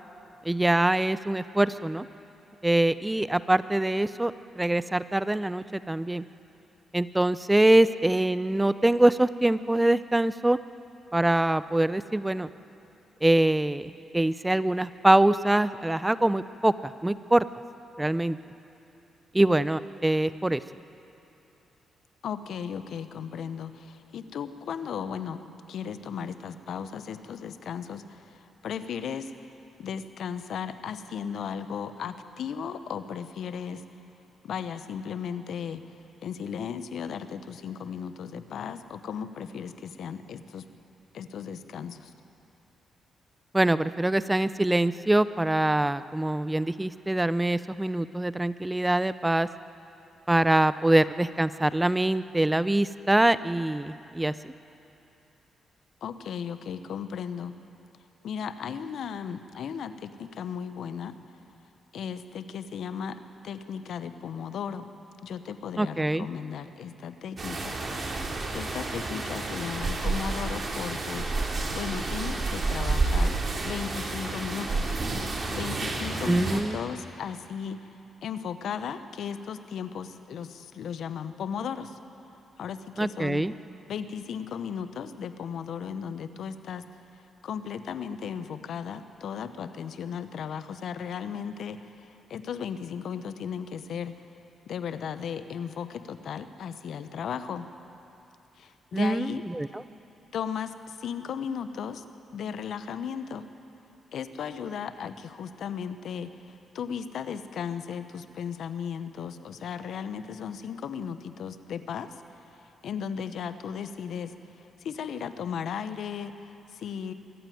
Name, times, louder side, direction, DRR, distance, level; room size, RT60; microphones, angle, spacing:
voice 1, 0.4-2.0 2.6-6.2 6.9-10.6 11.1-12.5 13.2-17.5 18.0-18.4 19.3-20.6 43.5-49.5 50.3-54.5 65.8-66.3 76.3-76.8 83.0-83.5 98.9-99.8, right 1 dB, 15° right, 15 dB, 0.7 m, -24 dB
voice 2, 22.2-25.4 25.7-29.5 29.8-33.8 34.4-35.8 36.2-40.7 41.1-42.1 56.0-57.5 58.2-61.2 61.9-64.9 65.2-67.8 68.5-71.5 71.7-73.4 73.6-74.9 75.5-77.9 78.2-82.0 82.6-83.5 83.9-86.9 87.4-94.2 94.7-97.7 98.6-99.4 100.3-102.0 102.3-103.5 104.1-112.1 112.8-117.1, left 7 dB, 70° left, 11 dB, 1.0 m, -36 dB
sound 1, 67.4-76.6, right 3 dB, 45° right, 3.6 m, -30 dB
23.0 x 14.5 x 9.3 m, 2.9 s
supercardioid pair, 50°, 0 cm